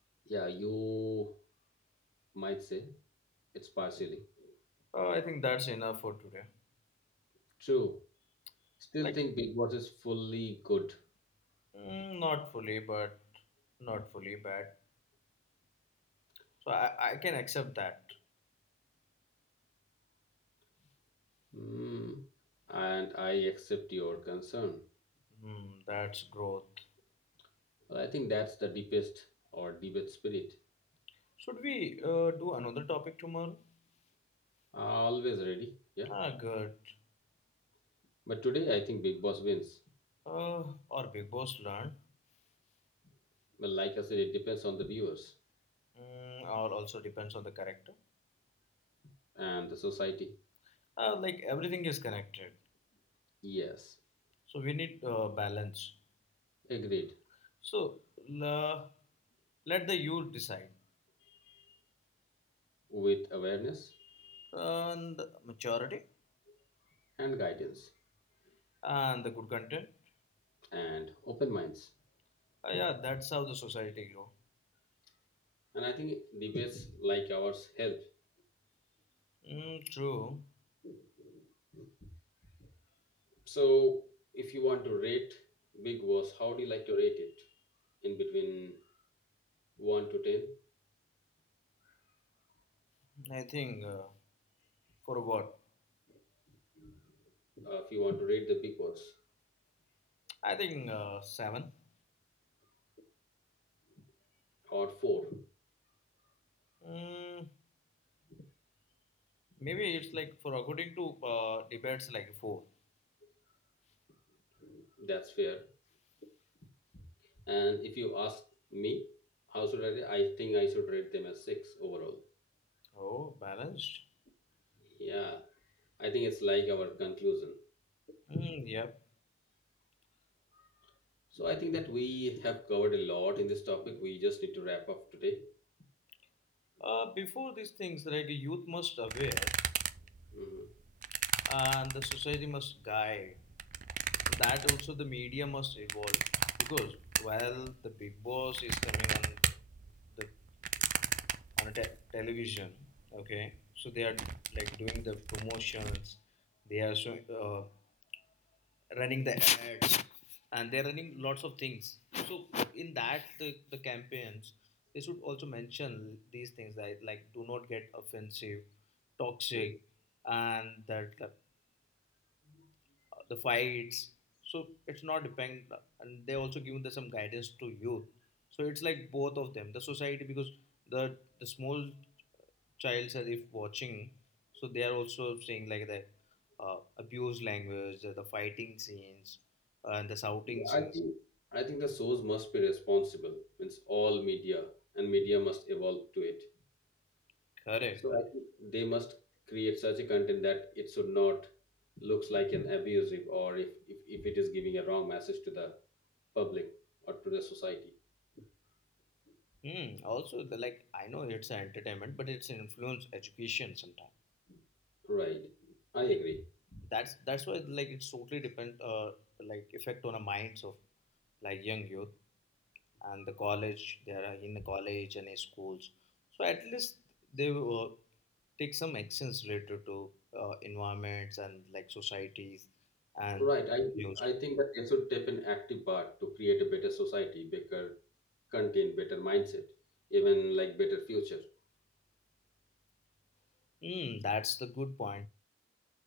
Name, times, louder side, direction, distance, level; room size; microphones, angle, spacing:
voice 1, 0.3-1.3 2.3-3.0 3.8-4.5 7.6-8.0 8.9-11.0 21.5-22.2 22.7-24.8 27.9-29.2 29.5-30.5 34.7-36.1 38.3-39.8 43.6-45.3 49.4-50.3 53.4-53.9 56.7-57.2 62.9-64.5 67.2-67.9 70.7-71.9 72.7-72.8 75.7-78.0 80.8-81.4 81.7-81.9 83.5-84.1 84.3-85.4 85.7-87.4 88.0-88.8 89.8-90.5 96.8-96.9 97.6-99.1 104.7-105.4 114.6-115.7 117.5-118.4 118.7-119.1 119.5-122.2 125.0-125.5 126.0-127.6 128.3-128.5 131.3-135.5 140.3-140.7 169.5-169.7 190.5-191.1 191.5-196.4 198.0-199.2 199.5-201.5 202.0-205.8 206.4-206.7 207.0-207.8 214.5-214.6 215.0-215.5 215.9-216.4 216.7-216.8 233.4-237.9 238.5-239.6 240.1-241.4, left 1 dB, 55° left, 1.7 m, -34 dB
voice 2, 4.9-6.5 9.0-9.2 11.7-13.2 13.8-14.8 16.7-18.0 25.4-26.9 31.4-33.6 36.1-36.9 40.3-42.0 46.0-48.0 51.0-52.5 54.5-55.9 57.6-58.9 59.7-60.7 64.5-66.1 68.8-69.9 72.6-74.3 79.4-80.4 93.2-94.1 95.1-95.6 100.4-101.7 106.8-107.5 109.6-112.7 122.9-124.0 128.3-129.0 136.8-139.6 141.5-143.4 144.3-146.2 146.6-149.4 150.2-150.3 151.6-154.3 154.5-156.2 156.7-157.7 158.9-164.5 164.9-168.6 169.2-169.8 170.2-171.3 173.1-174.1 174.4-178.1 178.6-180.6 180.9-182.1 182.8-184.1 184.5-186.1 186.6-189.4 189.8-190.9 197.7-198.0 209.6-214.1 216.9-220.8 221.4-222.1 223.0-225.9 226.4-227.0 227.3-228.0 228.6-232.6 233.1-233.5 234.0-234.2 243.8-245.3, left 5 dB, 40° left, 0.4 m, -38 dB
sound 1, 139.1-142.5 143.2-147.7 148.1-152.6 153.0-153.1 153.3-153.6 153.9-156.0, right 8 dB, 45° right, 0.5 m, -36 dB
6.6 x 6.6 x 6.4 m
head